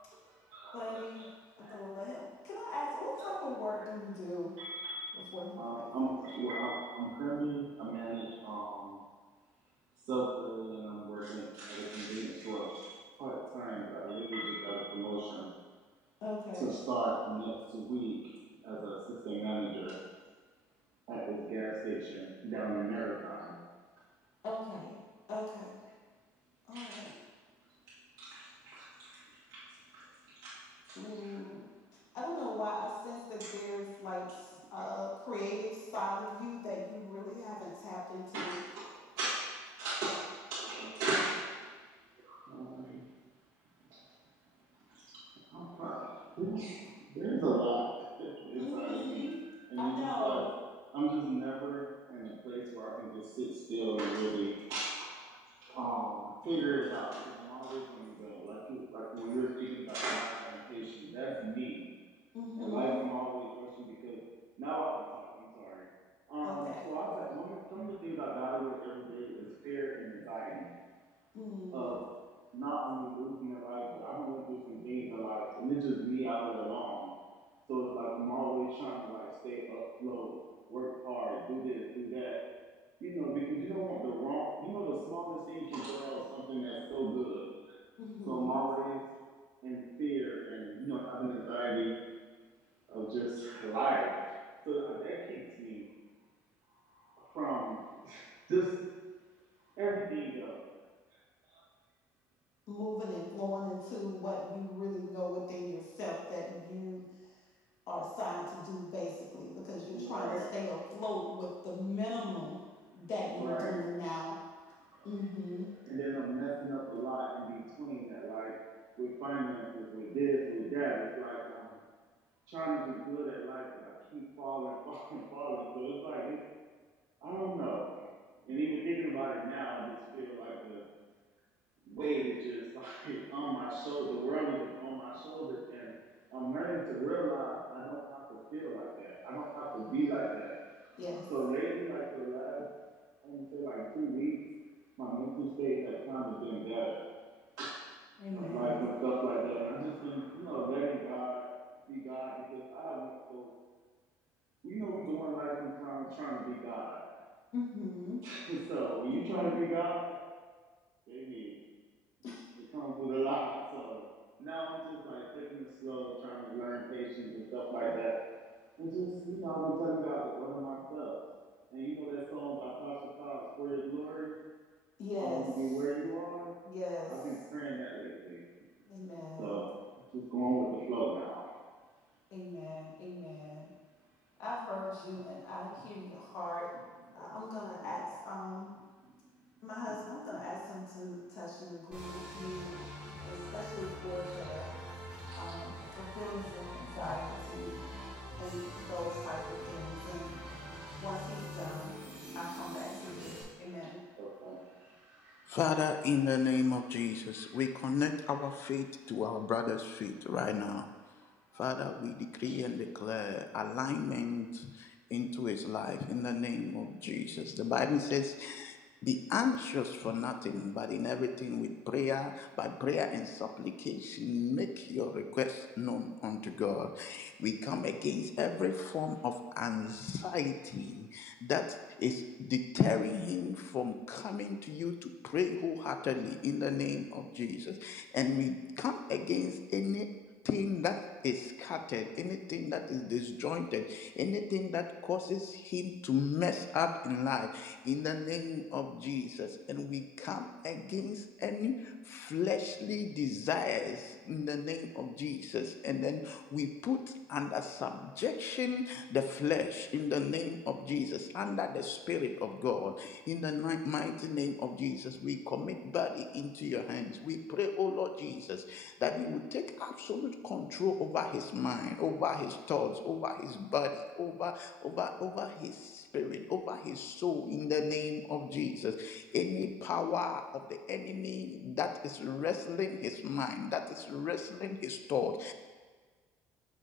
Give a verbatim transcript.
But I mean, I thought, well, let him. Can I ask, what type of work do you do before you uh, I'm, well, I'm currently, I manage um, Subway, and I'm working at a convenience store part-time, but I literally just got a promotion okay. to start next week as an assistant manager at this gas station down in Marathon. Okay, okay. All right. Mm, I don't know why I sense that there's like a creative side of you that you really haven't tapped into. Um, there's a lot inside me. And I know. Just, I'm just never in a place where I can just sit still and really um, figure it out. I'm always going to go. Like, like when you're speaking about orientation, that's me. Mm-hmm. And life I'm always rushing because now I can talk. I'm sorry. Um, okay. So I was like, one of, some of the things I battle with every day is fear and anxiety mm-hmm. of not only losing your life, but I'm going through some things in life, and it's just me out of it alone. So it's like I'm always trying to like stay afloat, work hard, do this, do that. You know, because you don't want the wrong, you know, the smallest thing can go out something that's so good. Mm-hmm. So I'm always in fear and, you know, having anxiety of just life. So that keeps me from just everything else. Moving and flowing into what you really know within yourself that you are assigned to do, basically, because you're trying to stay afloat with the minimum that you're right. doing now. Mm-hmm. And then I'm messing up a lot in between that, like with finances, with this, with that. It's like I'm trying to do good at life, but I keep falling, falling, falling. So it's like, it's, I don't know. And even thinking about it now, I just feel like the weight is just like on my shoulder, the world is on my shoulders, and I'm learning to realize I don't have to feel like that. I don't have to be like that. Yeah. So lately, like the last, I want to say like two weeks, my mental state has kind of been better. Amen. Like and stuff like that. And I just been, you know, letting God be God because I don't so you know we go in life sometimes trying to be God. Mm-hmm. So when you try to be God, baby. Comes with a lot, so now I'm just like taking it slow, trying to learn patience and stuff like that. And just, you know, I've been telling God to work on myself. And you know that song by Tasha Cobbs, For Your Glory? Yes. Be where you are? Yes. I've been praying that lately. Amen. So just going with the flow now. Amen. Amen. I've heard you and I hear your heart. I'm gonna ask um my husband, I'm going to ask him to touch and agree with you, especially for the um, for feelings of anxiety and those type of things. And once he's done, I'll come back to you. Amen. Father, in the name of Jesus, we connect our faith to our brother's faith right now. Father, we decree and declare alignment into his life in the name of Jesus. The Bible says, be anxious for nothing, but in everything with prayer, by prayer and supplication, make your request known unto God. We come against every form of anxiety that is deterring him from coming to you to pray wholeheartedly in the name of Jesus. And we come against any anything that is scattered, anything that is disjointed, anything that causes him to mess up in life, in the name of Jesus. And we come against any fleshly desires in the name of Jesus. And then we put under subjection the flesh in the name of Jesus, under the Spirit of God. In the mighty name of Jesus, we commit body into your hands. We pray, oh Lord Jesus, that you will take absolute control over his mind, over his thoughts, over his body, over, over, over his spirit, over his soul, in the name of Jesus. Any power of the enemy that is wrestling his mind, that is wrestling his thoughts,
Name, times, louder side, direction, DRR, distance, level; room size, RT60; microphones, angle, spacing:
voice 1, 0.2-1.2 1.6-1.7 3.4-3.5 4.6-9.0 10.0-12.9 13.2-15.5 16.6-18.1 18.6-19.9 21.1-23.6 26.7-26.9 28.2-29.1 29.5-29.6 29.9-30.0 30.4-30.5 30.8-30.9 31.2-31.3 33.4-33.5 38.3-39.4 39.8-40.2 40.5-41.5 42.2-43.0 44.9-45.0 45.5-46.8 47.1-47.9 48.2-49.3 49.7-50.4 50.9-55.1 55.7-61.9 62.6-64.2 64.6-65.8 66.3-70.7 71.7-72.0 72.5-77.1 77.7-80.4 80.7-82.4 83.0-87.5 88.3-89.0 89.6-91.9 92.9-94.4 94.7-95.8 97.1-98.7 99.8-100.6 101.5-101.6 109.9-110.4 113.2-113.8 114.9-115.1 115.5-118.5 119.0-121.8 122.5-126.4 127.2-127.9 128.4-130.8 131.9-135.9 136.3-138.2 138.5-140.5 141.3-142.6 143.2-144.4 145.0-147.0 147.6-147.7 148.3-151.5 151.9-153.5 154.6-157.1 158.2-160.2 161.1-161.6 162.7-164.0 164.4-168.1 168.8-171.2 171.7-174.3 175.2-176.5 177.1-178.4 179.4-179.7 180.1-181.4 189.9-190.0 195.3-195.4 204.2-205.6 211.5-211.9, right 3 dB, 90° right, -9 dB, 1.7 m, -37 dB
voice 2, 0.7-1.3 1.6-4.5 5.1-6.1 16.2-16.8 24.4-25.0 25.3-25.8 26.7-27.1 30.9-31.6 32.1-38.6 48.6-49.4 49.8-50.5 62.3-63.0 66.4-66.8 71.3-72.0 88.0-88.6 102.7-107.3 107.9-112.6 112.9-114.4 115.0-115.7 141.0-141.3 148.2-148.8 157.5-158.2 159.1-159.6 162.2-162.4 175.0-175.8 176.6-177.2 178.9-179.6 182.3-183.7 184.4-186.7 187.1-188.7 189.6-192.8 193.2-194.7 195.4-197.8 198.4-200.3 201.0-201.9 202.3-204.0, left 2 dB, 65° left, -5 dB, 1.5 m, -40 dB
sound 1, 191.9-203.4, equal, 15° right, 1.6 m, -45 dB
voice 3, 205.5-210.9 211.5-240.1 240.4-241.0 241.2-285.5, left 7 dB, 40° left, 8 dB, 0.4 m, -35 dB
6.3 x 6.2 x 2.6 m, 1.4 s
cardioid pair, 160°, 6 cm